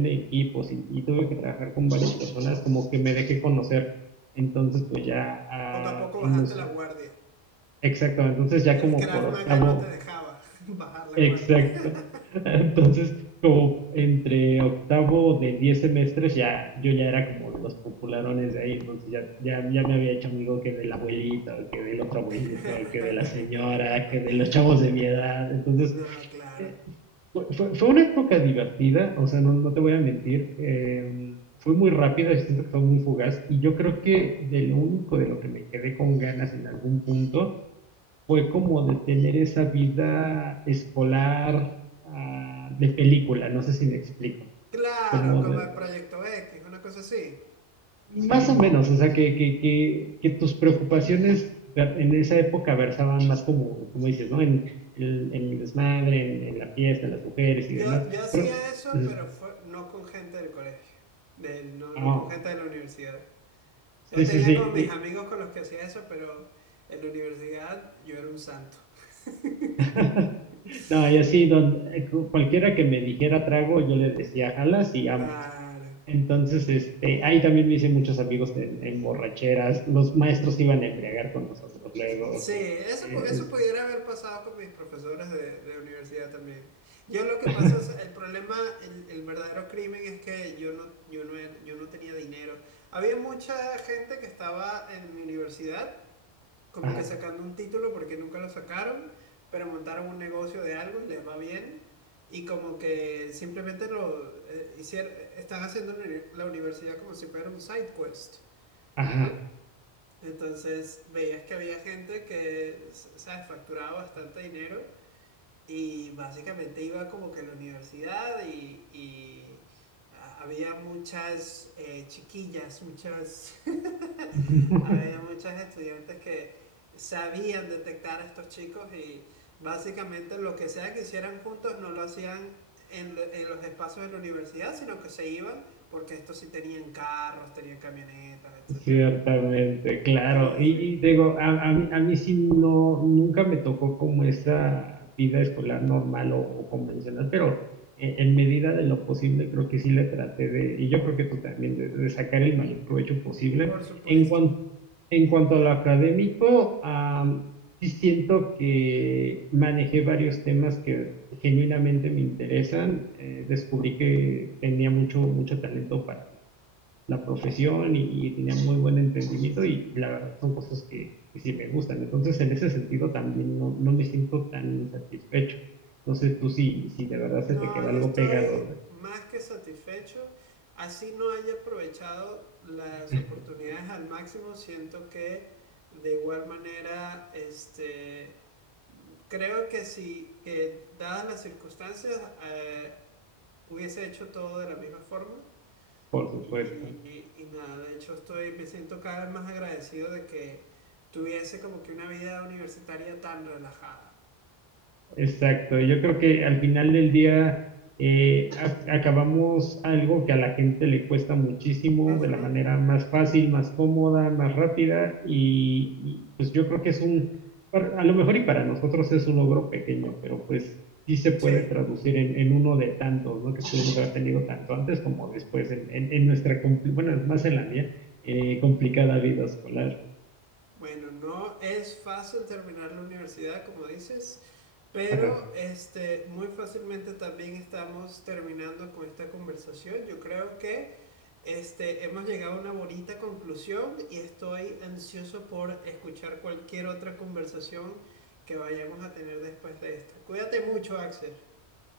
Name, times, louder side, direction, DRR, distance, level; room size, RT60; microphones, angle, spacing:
voice 1, 0.0-3.8 4.4-6.5 7.8-9.8 11.2-11.9 12.3-13.1 13.4-17.7 18.0-26.2 26.6-26.7 27.3-31.4 31.7-37.5 38.3-41.7 42.0-44.3 45.1-45.6 48.1-51.4 51.8-54.6 55.0-58.0 58.3-58.5 58.9-59.1 62.0-62.2 64.2-64.9 69.8-70.3 70.7-75.3 76.1-81.5 81.8-82.4 83.0-83.4 87.5-87.7 96.8-97.0 109.0-109.3 124.3-125.0 138.8-147.5 148.0-153.7 154.1-154.5 155.1-157.4 157.8-161.1 161.4-166.2 167.1-171.1 171.4-174.9 175.3-175.6 176.1-178.6 183.1-183.2 196.1-196.9 205.2-207.6 208.0-217.3 217.7-220.6 221.1-227.9 228.2-229.9 235.1-235.3, right 5 dB, 65° right, 8 dB, 0.8 m, -23 dB
voice 2, 5.7-7.1 8.7-12.2 22.3-24.2 25.9-26.8 44.7-47.4 57.7-60.9 61.4-63.2 64.1-66.5 66.9-70.3 70.7-71.1 75.1-76.0 82.4-96.0 96.7-99.1 99.5-101.8 102.3-108.3 109.2-109.4 110.2-114.9 115.7-119.6 120.1-126.5 126.9-129.2 129.6-135.6 135.9-139.0 140.3-140.9 153.7-154.3 177.5-180.3 180.8-185.5 185.9-188.3 188.9-193.0 193.7-195.4 196.4-200.6 201.1-204.1 212.1-212.6 221.4-221.7 230.8-234.7 234.9-240.9 241.4-248.0 248.5-251.4, right 3 dB, 30° right, 5 dB, 0.3 m, -35 dB
10.5 x 4.3 x 3.9 m, 0.85 s
omnidirectional pair, 1.1 m